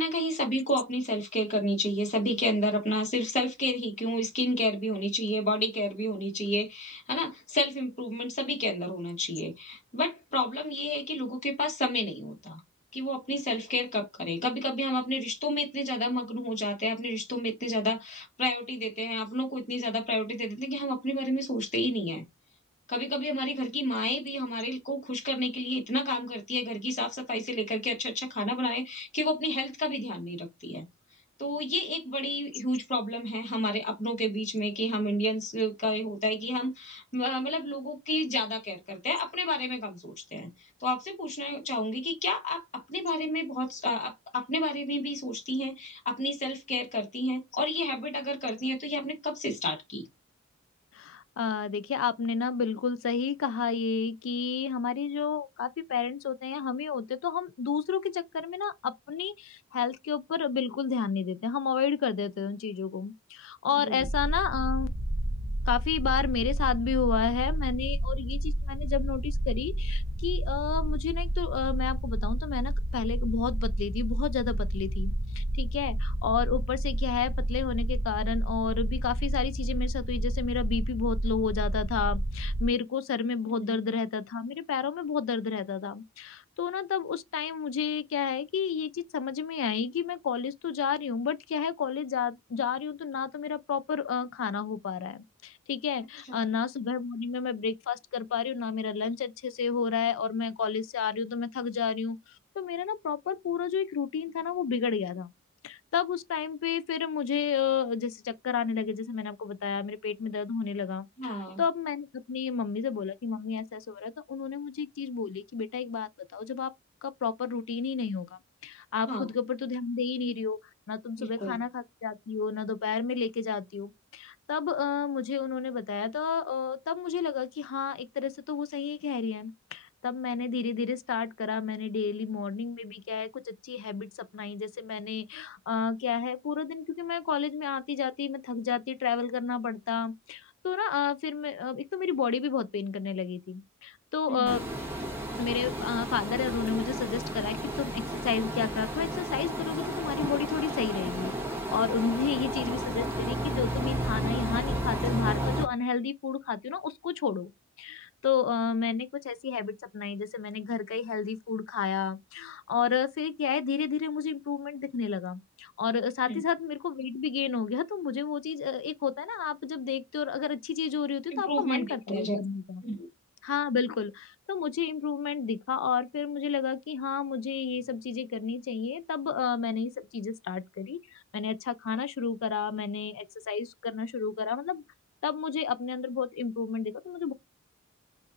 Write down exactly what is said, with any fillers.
ना कहीं सभी को अपनी सेल्फ केयर करनी चाहिए। सभी के अंदर अपना सिर्फ सेल्फ केयर ही क्यों, स्किन केयर भी होनी चाहिए, बॉडी केयर भी होनी चाहिए, है ना? सेल्फ इम्प्रूवमेंट सभी के अंदर होना चाहिए। बट प्रॉब्लम ये है कि लोगों के पास समय नहीं होता कि वो अपनी सेल्फ केयर कब करें। कभी-कभी हम अपने रिश्तों में इतने ज़्यादा मग्न हो जाते हैं, अपने रिश्तों में इतने ज़्यादा प्रायोरिटी देते हैं, अपनों को इतनी ज़्यादा प्रायोरिटी दे देते हैं कि हम अपने बारे में सोचते ही नहीं है। कभी-कभी हमारी घर की माएँ भी हमारे को खुश करने के लिए इतना काम करती है, घर की साफ-सफाई से लेकर के अच्छा-अच्छा खाना बनाए, कि वो अपनी हेल्थ का भी ध्यान नहीं रखती है। तो ये एक बड़ी ह्यूज प्रॉब्लम है हमारे अपनों के बीच में कि हम इंडियंस का ये होता है कि हम म मतलब लोगों की ज़्यादा केयर करते हैं, अपने बारे में कम सोचते हैं। तो आपसे पूछना चाहूँगी कि क्या आप अपने बारे में बहुत स अ, अपने बारे में भी सोचती हैं, अपनी सेल्फ केयर करती हैं? और ये हैबिट अगर करती हैं, तो ये आपने कब से स्टार्ट की? अ, देखिए आपने ना बिल्कुल सही कहा ये कि हमारे जो काफ़ी पेरेंट्स होते हैं, हम ही होते हैं, तो हम दूसरों के चक्कर में ना अपनी हेल्थ के ऊपर बिल्कुल ध्यान नहीं देते, हम अवॉइड कर देते हैं उन चीज़ों को। और जी। ऐसा ना अ, काफ़ी बार मेरे साथ भी हुआ है मैंने और ये चीज़ मैंने जब नोटिस करी कि अ, मुझे ना एक तो अ, मैं आपको बताऊँ तो मैं ना पहले बहुत पतली थी, बहुत ज़्यादा पतली थी, ठीक है? और ऊपर से क्या है पतले होने के कारण और भी काफ़ी सारी चीज़ें मेरे साथ हुई जैसे मेरा बीपी बहुत लो हो जाता था, मेरे को सर में बहुत हुँ, दर्द रहता था, मेरे पैरों में बहुत दर्द रहता था। तो ना तब उस टाइम मुझे क्या है कि ये चीज़ समझ में आई कि मैं कॉलेज तो जा रही हूँ बट क्या है कॉलेज जा जा रही हूँ तो ना तो मेरा प्रॉपर अ, खाना हो पा रहा है, ठीक है? अच्छा। अ, ना सुबह मॉर्निंग में मैं ब्रेकफ़ास्ट कर पा रही हूँ, ना मेरा लंच अच्छे से हो रहा है और मैं कॉलेज से आ रही हूँ तो मैं थक जा रही हूँ। तो मेरा ना प्रॉपर पूरा जो एक रूटीन था ना वो बिगड़ गया था। तब उस टाइम पे फिर मुझे अ, जैसे चक्कर आने लगे, जैसे मैंने आपको बताया मेरे पेट में दर्द होने लगा। हाँ। तो अब मैंने अपनी मम्मी से बोला कि मम्मी ऐसा-ऐसा हो रहा है, तो उन्होंने मुझे एक चीज़ बोली कि बेटा एक बात बताओ जब आपका प्रॉपर रूटीन ही नहीं होगा, आप हाँ, खुद के ऊपर तो ध्यान दे ही नहीं रही हो, ना तुम सुबह बिल्कुल। खाना खा के जाती हो, ना दोपहर में लेके जाती हो। तब अ, मुझे उन्होंने बताया तो अ, तब मुझे लगा कि हाँ, एक तरह से तो वो सही ही कह रही हैं। तब मैंने धीरे-धीरे स्टार्ट करा, मैंने डेली मॉर्निंग में भी क्या है कुछ अच्छी हैबिट्स अपनाई जैसे मैंने अ, क्या है पूरा दिन क्योंकि मैं कॉलेज में आती-जाती मैं थक जाती, ट्रैवल करना पड़ता। तो ना अ, फिर मैं अ, एक तो मेरी बॉडी भी बहुत पेन करने लगी थी। तो अ, हुँ, मेरे अ, फादर हैं उन्होंने मुझे सजेस्ट करा कि तुम एक्सरसाइज़ किया करा करो, एक्सरसाइज़ करोगे तो तुम्हारी बॉडी थोड़ी सही रहेगी। और उन्होंने ये चीज़ भी सजेस्ट करी कि जो तुम ये खाना यहाँ नहीं खाते हो, बाहर का जो अनहेल्दी फूड खाते हो ना उसको छोड़ो। तो अ, मैंने कुछ ऐसी हैबिट्स अपनाई जैसे मैंने घर का ही हेल्दी फूड खाया और फिर क्या है धीरे-धीरे मुझे इम्प्रूवमेंट दिखने लगा और साथ ही हुँ। साथ मेरे को वेट भी गेन हो गया तो मुझे वो चीज़ अ, एक होता है ना आप जब देखते हो और अगर अच्छी चीज़ हो रही होती है तो आपका मन इम्प्रूवमेंट करता दिखता है है वो जब करने का। हुँ, हाँ, बिल्कुल। तो मुझे इम्प्रूवमेंट दिखा और फिर मुझे लगा कि हाँ, मुझे ये सब चीज़ें करनी चाहिए तब अ, मैंने ये सब चीज़ें स्टार्ट करी। मैंने अच्छा खाना शुरू करा, मैंने एक्सरसाइज़ करना शुरू करा मतलब तब मुझे अपने अंदर बहुत इम्प्रूवमेंट दिखा तो मुझे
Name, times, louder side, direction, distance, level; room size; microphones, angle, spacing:
voice 1, 0.0-12.6 12.9-22.2 22.9-30.9 31.4-40.5 40.8-50.0 63.8-64.1 83.5-83.8 96.3-96.5 111.2-111.6 119.1-119.3 121.2-121.6 144.3-144.5 166.2-166.4 171.3-172.4 172.8-173.1, left 1 dB, 35° left, 1.0 m, -30 dB
voice 2, 50.9-64.9 65.7-102.2 102.6-105.3 105.6-116.7 117.0-120.6 120.9-144.7 145.4-157.5 157.8-172.8 173.4-184.8 185.2-187.3, left 6 dB, 70° left, 0.3 m, -31 dB
sound 1, 64.0-82.7, right 1 dB, 25° right, 0.4 m, -30 dB
sound 2, 144.5-155.6, right 1 dB, 10° right, 1.1 m, -33 dB
4.0 x 2.7 x 2.4 m
head